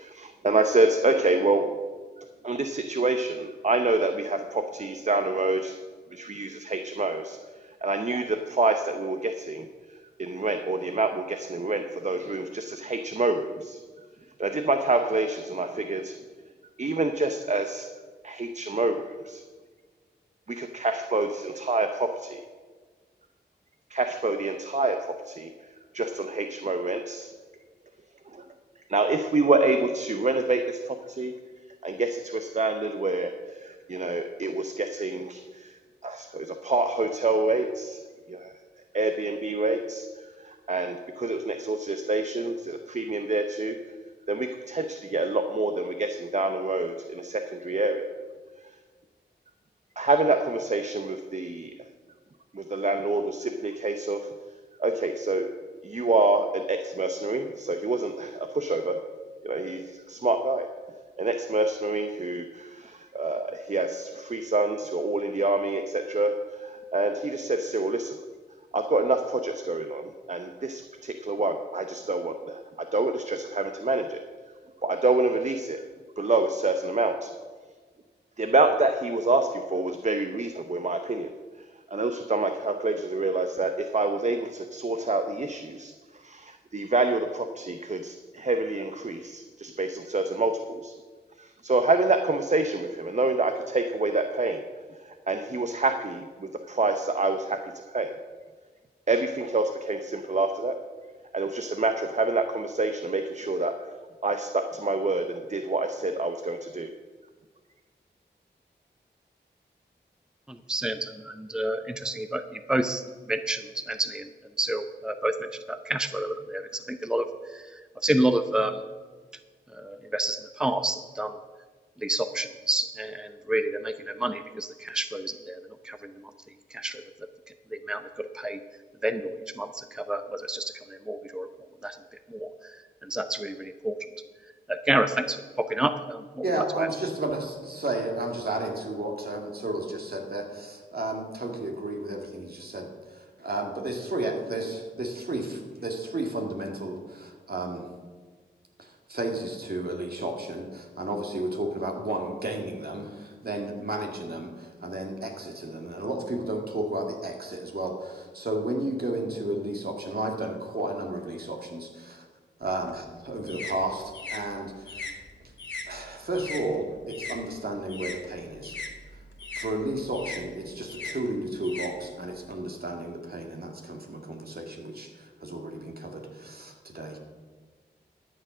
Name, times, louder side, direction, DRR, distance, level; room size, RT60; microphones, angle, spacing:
voice 1, 0.0-1.7 2.2-5.7 6.1-7.4 7.8-13.8 14.4-16.1 16.8-17.9 18.2-19.4 20.5-22.4 23.9-25.5 25.9-27.3 28.3-28.4 28.9-31.3 31.8-38.0 38.3-38.5 38.9-43.8 44.3-48.1 50.0-51.7 52.5-54.3 54.8-55.5 55.8-59.0 59.4-60.7 61.2-68.2 68.7-74.2 74.8-75.8 76.2-77.3 78.4-81.3 81.9-90.9 91.4-94.6 94.9-98.1 99.1-100.7 101.3-103.7 104.2-106.9, right 2 dB, 40° right, 8 dB, 0.8 m, -27 dB
voice 2, 110.5-114.3 114.6-118.8 119.7-121.4 122.0-126.3 126.7-127.0 127.7-128.6 129.0-131.5 131.8-132.0 132.3-132.8 133.0-134.0 134.7-136.4 136.8-136.9, right 1 dB, 5° right, 9 dB, 0.7 m, -29 dB
voice 3, 136.4-147.9 148.8-162.3 162.6-165.1 165.9-168.8 169.6-177.2, right 2 dB, 55° right, 3 dB, 2.1 m, -33 dB
sound 1, 162.6-167.4 167.7-172.5, left 3 dB, 85° left, 1.3 m, -39 dB
13.0 x 6.8 x 6.2 m, 1.4 s
cardioid pair, 45°, 19 cm